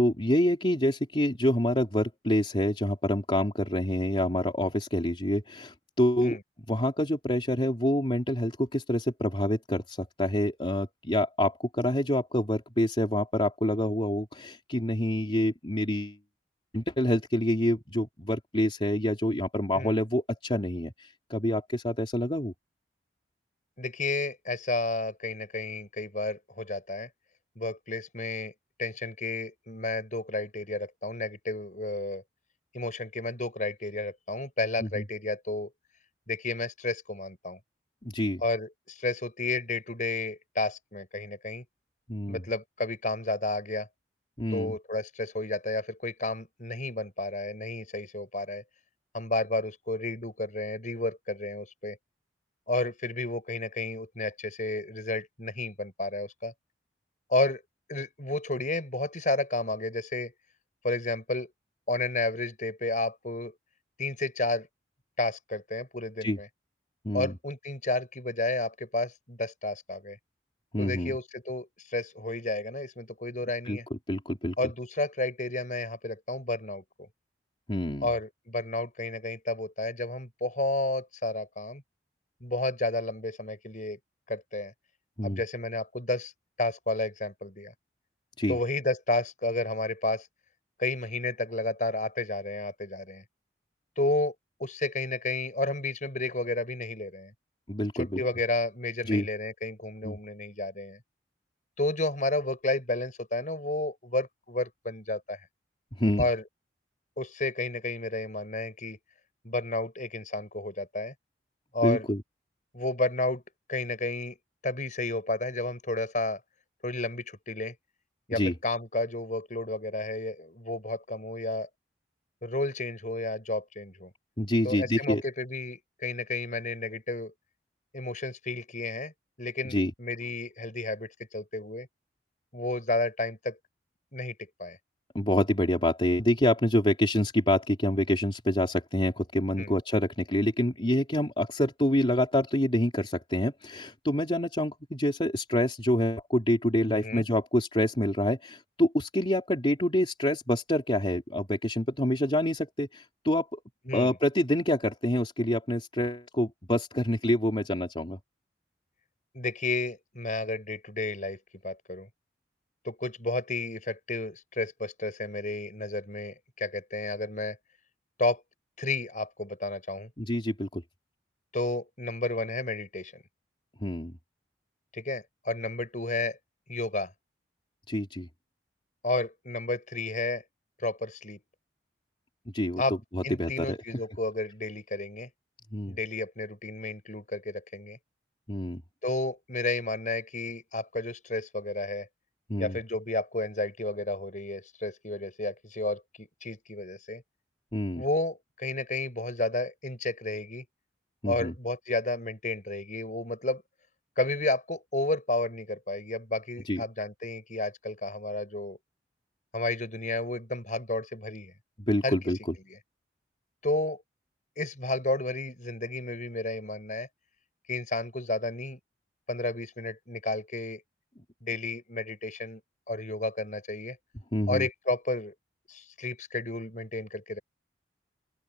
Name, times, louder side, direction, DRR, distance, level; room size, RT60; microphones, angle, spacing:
voice 1, 0.0-6.4 6.7-16.2 16.7-22.5 34.8-35.0 38.0-38.4 42.1-42.4 44.4-44.8 66.2-66.4 67.0-67.3 70.7-71.1 73.6-74.6 77.7-78.1 85.2-85.4 88.4-88.6 97.7-98.2 99.1-99.3 100.0-100.2 106.0-106.3 111.8-112.2 118.3-118.6 124.4-125.2 129.7-129.9 135.1-153.6 153.9-158.2 170.2-170.8 173.8-174.2 177.9-178.3 182.5-182.8 183.1-183.8 185.7-186.0 188.5-188.8 192.5-192.8 197.7-198.0 201.2-201.5 206.7-206.8 211.9-212.6 224.3-224.7, left 1 dB, 30° left, 3.6 m, -27 dB
voice 2, 23.8-27.1 27.6-28.5 28.8-32.2 32.7-35.7 36.3-37.6 38.4-41.6 42.3-43.9 44.5-48.6 49.1-52.0 52.7-56.5 57.3-57.6 57.9-60.3 60.8-61.5 61.9-63.5 64.0-64.7 65.2-66.5 67.1-70.2 70.8-73.9 74.6-77.1 78.0-81.8 82.4-84.0 84.3-84.7 85.2-86.3 86.6-87.7 88.5-90.3 90.8-93.2 94.0-94.3 94.6-97.3 97.9-101.0 101.8-105.4 106.2-106.4 107.2-109.0 109.4-111.1 111.7-112.1 112.7-113.4 113.7-114.4 114.6-116.4 116.8-117.7 118.3-121.7 122.4-124.1 124.6-127.3 127.9-129.1 129.4-131.9 132.5-133.6 134.1-134.8 139.6-139.7 146.8-147.2 153.9-154.2 159.3-161.4 161.6-162.1 162.8-167.6 168.2-168.4 168.8-170.1 171.5-173.2 174.9-176.4 176.7-177.1 179.0-180.4 180.8-181.4 182.8-183.0 183.2-185.3 185.9-188.0 189.0-192.1 192.6-197.2 198.0-200.6 201.2-203.6 204.2-208.8 209.5-211.5 212.0-212.2 212.7-212.8 213.6-214.0 214.6-217.1 217.7-218.8 219.3-220.8 221.4-222.6 222.9-224.0 224.5-225.3 225.7-227.4, left 2 dB, 45° left, 7.4 m, -31 dB
open air
head